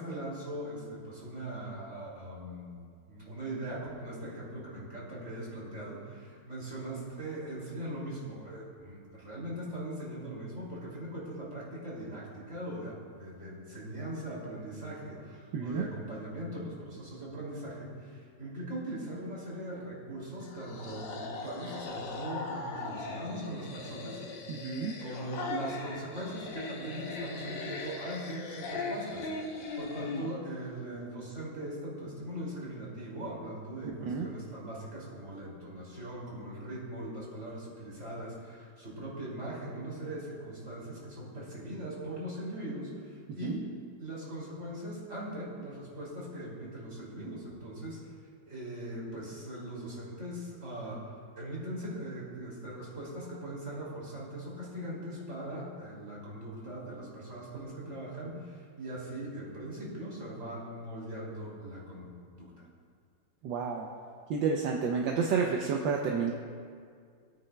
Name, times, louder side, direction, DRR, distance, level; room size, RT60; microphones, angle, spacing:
voice 1, 0.0-2.8 3.1-24.2 24.6-43.7 44.0-48.0 48.5-62.1 62.3-62.7, right 1 dB, 35° right, -5 dB, 2.8 m, -40 dB
voice 2, 15.5-15.8 24.5-24.9 34.1-34.3 43.4-43.5 63.4-63.9 64.3-66.3, right 5 dB, 70° right, 1 dB, 1.2 m, -30 dB
sound 1, 20.4-30.4, left 3 dB, 65° left, 1.6 m, -39 dB
20.5 x 9.1 x 2.3 m, 2.1 s
omnidirectional pair, 2.4 m